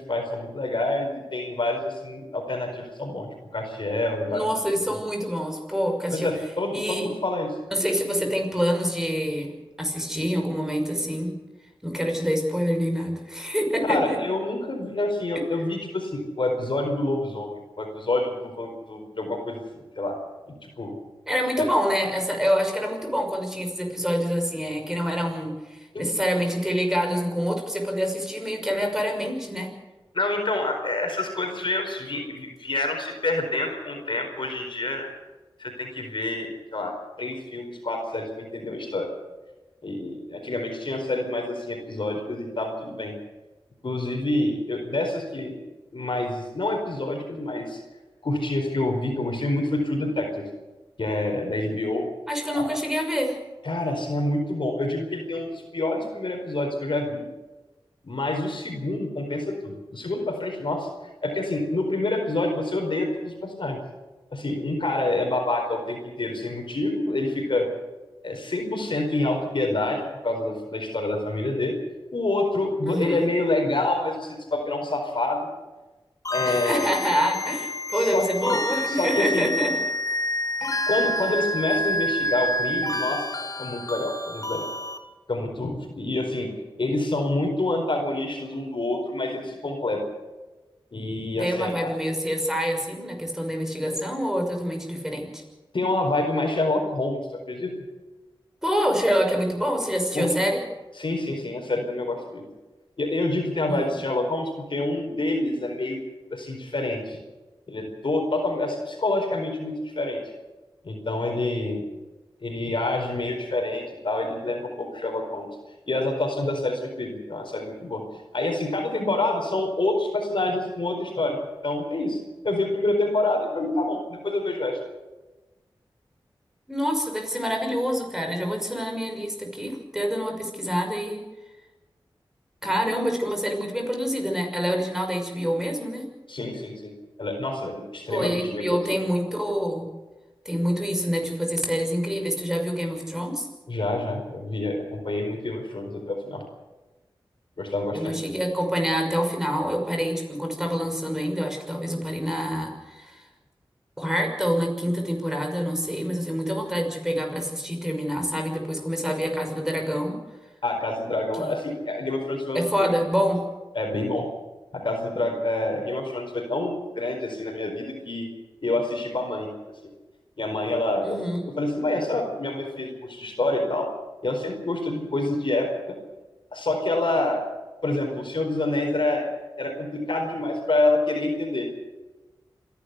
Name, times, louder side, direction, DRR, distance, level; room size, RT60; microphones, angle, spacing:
voice 1, 0.0-4.5 6.1-7.5 13.8-19.6 20.0-20.2 20.6-20.9 21.6-21.7 25.9-26.0 30.1-35.1 35.6-36.9 37.2-39.1 39.8-43.1 43.8-45.6 45.9-47.8 48.2-50.4 51.0-52.1 52.5-52.7 53.6-57.3 58.0-60.9 61.2-63.8 64.3-67.7 68.2-71.8 72.1-75.5 76.3-76.9 77.9-78.6 78.9-79.5 80.9-84.7 85.3-86.5 86.8-90.0 90.9-91.9 95.7-97.2 97.5-97.7 100.1-100.3 101.0-102.4 103.0-106.0 106.3-107.2 107.7-110.2 110.8-111.8 112.4-115.5 115.9-118.0 118.3-122.2 122.4-124.8 136.3-136.9 137.2-139.0 143.7-146.4 147.6-148.2 160.6-162.9 163.7-164.3 164.7-168.3 168.6-169.5 170.4-171.2 171.6-173.9 174.2-176.0 176.5-177.4 177.8-179.3 179.6-181.7, left 2 dB, 60° left, 3 dB, 4.5 m, -27 dB
voice 2, 4.3-6.3 6.7-7.1 7.7-9.5 9.8-11.3 11.8-14.2 21.3-29.7 52.3-53.3 72.9-73.2 76.4-79.7 80.6-80.9 91.4-95.4 98.6-100.6 103.7-103.9 126.7-131.2 132.6-136.0 138.1-139.9 140.4-143.5 147.9-153.2 154.0-160.2 161.4-161.6 162.5-163.4 171.0-171.5, equal, 5° right, 2 dB, 6.0 m, -26 dB
sound 1, 76.2-85.0, left 1 dB, 40° left, 1.8 m, -28 dB
27.0 x 11.5 x 8.3 m, 1.2 s
cardioid pair, 40°, 9 cm